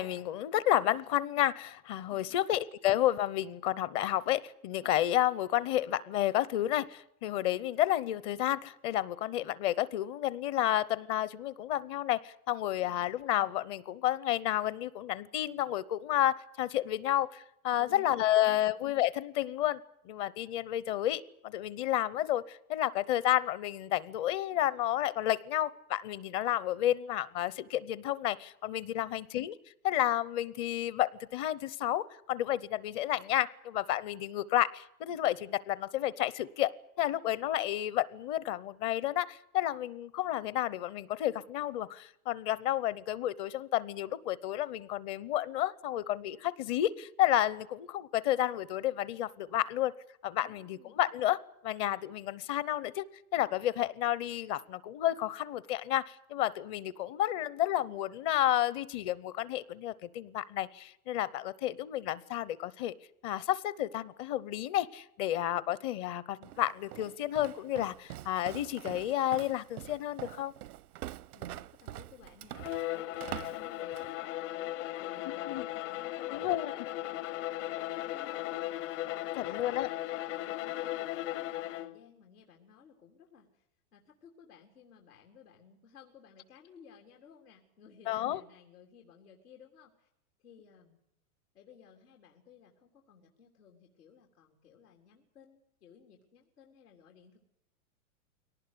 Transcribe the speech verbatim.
Mình cũng rất là băn khoăn nha. À, hồi trước ấy, thì cái hồi mà mình còn học đại học ấy, thì những cái, a, mối quan hệ bạn bè các thứ này, thì hồi đấy mình rất là nhiều thời gian, nên là mối quan hệ bạn bè các thứ gần như là tuần nào chúng mình cũng gặp nhau này. Xong rồi, à, lúc nào bọn mình cũng có ngày nào gần như cũng nhắn tin, xong rồi cũng, a, trò chuyện với nhau, ờ, rất là vui vẻ thân tình luôn. Nhưng mà tuy nhiên bây giờ ấy, bọn tụi mình đi làm mất rồi, thế là cái thời gian bọn mình rảnh rỗi là nó lại còn lệch nhau. Bạn mình thì nó làm ở bên mảng, à, sự kiện truyền thông này, còn mình thì làm hành chính. Thế là mình thì bận từ thứ Hai đến thứ Sáu, còn thứ Bảy, Chủ nhật mình sẽ rảnh nha. Nhưng mà bạn mình thì ngược lại, cứ thứ Bảy, Chủ nhật là nó sẽ phải chạy sự kiện, thế là lúc ấy nó lại bận nguyên cả một ngày luôn á. Thế là mình không làm thế nào để bọn mình có thể gặp nhau được. Còn gặp nhau vào những cái buổi tối trong tuần thì nhiều lúc buổi tối là mình còn về muộn nữa, xong rồi còn bị khách dí, thế là cũng không có cái thời gian buổi tối để mà đi gặp được bạn luôn. Và bạn mình thì cũng bận nữa, mà nhà tụi mình còn xa nhau nữa chứ, thế là cái việc hẹn nhau đi gặp nó cũng hơi khó khăn một tẹo nha. Nhưng mà tụi mình thì cũng rất rất là muốn, a, duy trì cái mối quan hệ cũng như là cái tình bạn này, nên là bạn có thể giúp mình làm sao để có thể, à, sắp xếp thời gian một cách hợp lý này, để, à, có thể, à, gặp bạn được thường xuyên hơn, cũng như là, à, duy trì cái, a, liên lạc thường xuyên hơn, được không? Đúng rồi. Chuẩn luôn á. Gian mà nghe bạn nói là cũng rất là là thách thức với bạn khi mà bạn với bạn thân của bạn lại trái múi giờ nhau, đúng hông nè? Người thì bận giờ Đó. này, người kia bận giờ kia, đúng hông? Thì, ờ, vậy bây giờ hai bạn tuy là không có còn gặp nhau thường thì, kiểu là, còn, kiểu là, nhắn tin, giữ nhịp nhắn tin hay là gọi điện th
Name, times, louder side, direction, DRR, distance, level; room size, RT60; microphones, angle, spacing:
voice 1, 0.0-19.8 20.1-29.5 29.8-36.7 37.0-49.9 50.2-51.4 51.6-53.0 53.3-62.9 63.2-70.5 75.5-75.6 76.3-76.7 79.3-79.9 88.1-88.4, left 13 dB, 35° left, 20 dB, 0.8 m, -31 dB
voice 2, 2.1-2.4 17.7-18.6 28.9-29.4 50.4-51.1 71.3-83.6 83.9-90.1 90.4-91.0 91.5-97.4, left 7 dB, 90° left, 1 dB, 3.9 m, -57 dB
Walk footsteps, 66.4-74.2, right 14 dB, 80° right, 0.9 m, -45 dB
Bowed string instrument, 72.5-82.0, left 14 dB, 55° left, 1.3 m, -37 dB
22.5 x 18.5 x 8.3 m, 0.78 s
hypercardioid pair, 140°, 44 cm